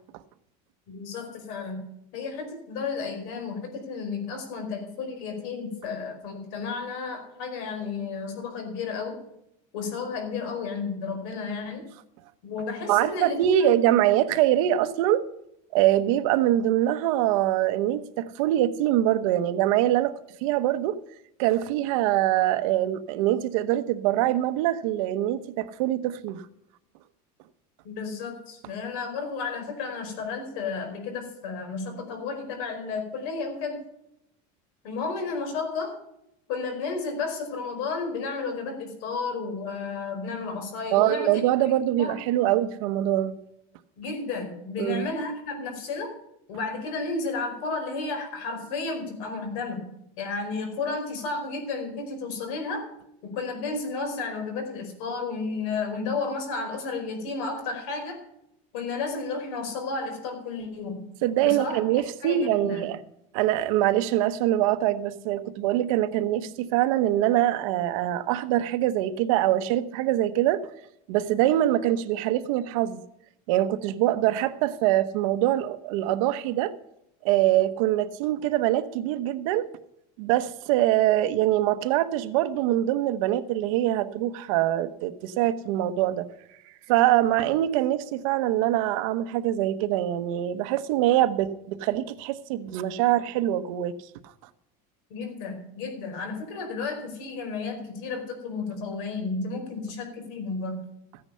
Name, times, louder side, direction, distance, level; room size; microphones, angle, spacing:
voice 1, 0.9-1.9 2.1-9.2 9.7-11.9 12.4-13.7 27.8-33.8 34.8-36.0 36.5-42.5 44.0-46.1 46.5-49.9 50.2-52.9 53.2-58.2 58.7-61.1 61.4-61.8 62.2-62.8 66.4-66.5 95.1-100.8, left 4 dB, 65° left, 4.8 m, -32 dB
voice 2, 12.9-15.2 15.7-21.0 21.4-26.4 40.9-43.4 44.8-45.1 61.2-63.0 63.3-70.7 71.1-73.0 73.5-76.7 77.2-79.7 80.2-86.3 86.9-93.9, right 13 dB, 75° right, 1.0 m, -24 dB
15.0 x 9.8 x 5.6 m
cardioid pair, 175°, 18 cm